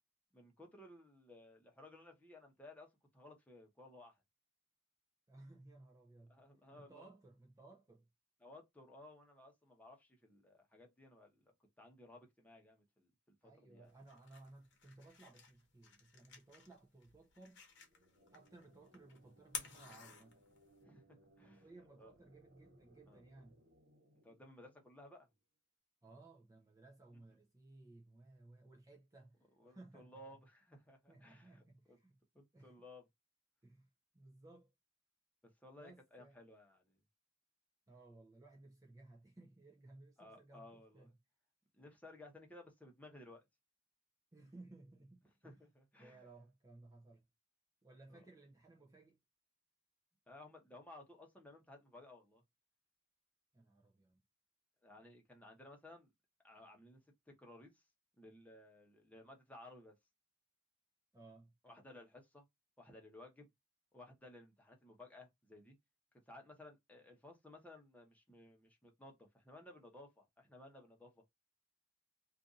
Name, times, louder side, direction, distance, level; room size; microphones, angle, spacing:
voice 1, 0.3-2.9 3.1-4.1 6.3-7.0 8.4-11.4 11.8-13.3 13.7-13.9 20.8-21.0 21.4-21.7 22.0-22.1 23.1-23.2 24.2-25.3 29.6-31.6 31.9-32.0 32.3-33.0 35.6-37.0 40.2-41.1 41.8-43.4 45.4-46.2 48.1-48.2 50.3-52.4 54.8-56.1 56.4-57.0 57.3-57.8 58.2-59.9 61.6-62.4 62.8-63.5 63.9-65.8 66.3-71.2, left 1 dB, 10° left, 0.9 m, -58 dB
voice 2, 5.3-6.4 6.7-8.1 13.4-17.6 18.3-20.5 21.4-23.6 26.0-30.2 31.1-32.2 32.5-32.8 33.6-33.9 34.1-34.7 35.8-36.4 37.9-40.7 40.9-41.2 44.3-45.6 46.0-47.3 47.8-49.2 53.5-54.2 61.1-61.6, right 2 dB, 15° right, 0.5 m, -60 dB
sound 1, 13.8-20.8, left 6 dB, 60° left, 1.0 m, -53 dB
sound 2, 17.7-25.3, right 1 dB, 60° right, 1.1 m, -69 dB
2.6 x 2.6 x 3.7 m
head